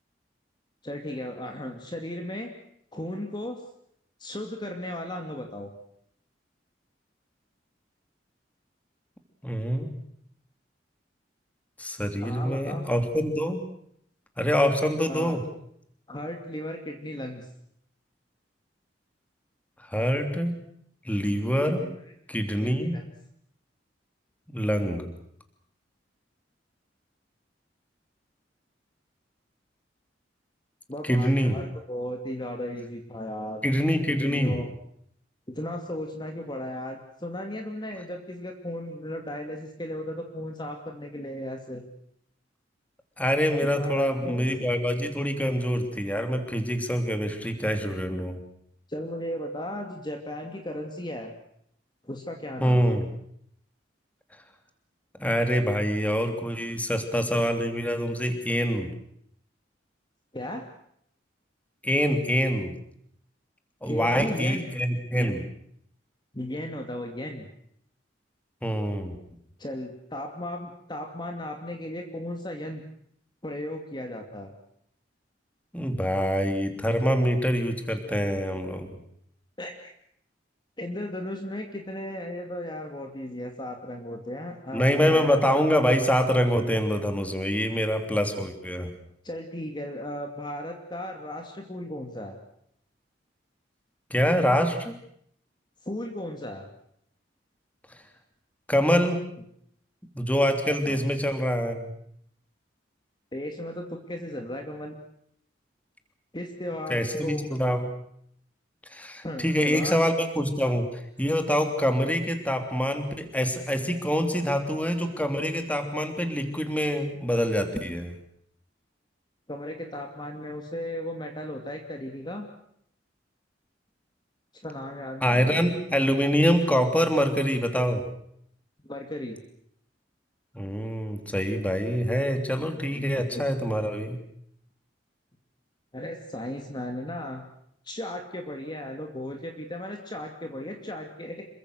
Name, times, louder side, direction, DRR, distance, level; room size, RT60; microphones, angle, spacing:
voice 1, 0.8-2.5 2.9-3.6 4.2-5.7 12.2-12.9 15.1-15.4 16.1-17.5 21.7-21.9 22.6-23.1 30.9-33.7 34.1-34.7 35.5-41.8 43.6-44.8 48.9-51.4 52.0-53.0 60.3-60.7 63.9-64.8 65.0-65.4 66.3-67.5 69.6-72.8 73.4-74.5 79.6-79.9 80.8-85.3 89.2-92.4 95.8-96.7 100.8-101.0 103.3-105.0 106.3-107.5 109.2-110.0 119.5-122.5 124.5-125.6 128.8-129.4 132.9-133.4 135.9-137.4 137.8-141.5, left 1 dB, 25° left, 4 dB, 2.6 m, -36 dB
voice 2, 9.4-10.0 11.8-13.6 14.4-15.4 19.9-20.6 21.0-21.8 22.3-23.0 24.5-25.1 31.0-31.6 33.6-34.6 43.2-48.4 52.6-53.1 55.2-58.9 61.8-62.8 63.8-65.4 68.6-69.2 75.7-78.9 84.7-88.9 94.1-95.0 98.7-99.2 100.1-101.9 106.9-107.9 108.9-118.2 125.2-128.0 130.5-134.2, equal, 10° left, 6 dB, 3.1 m, -25 dB
28.0 x 23.5 x 6.5 m, 0.69 s
head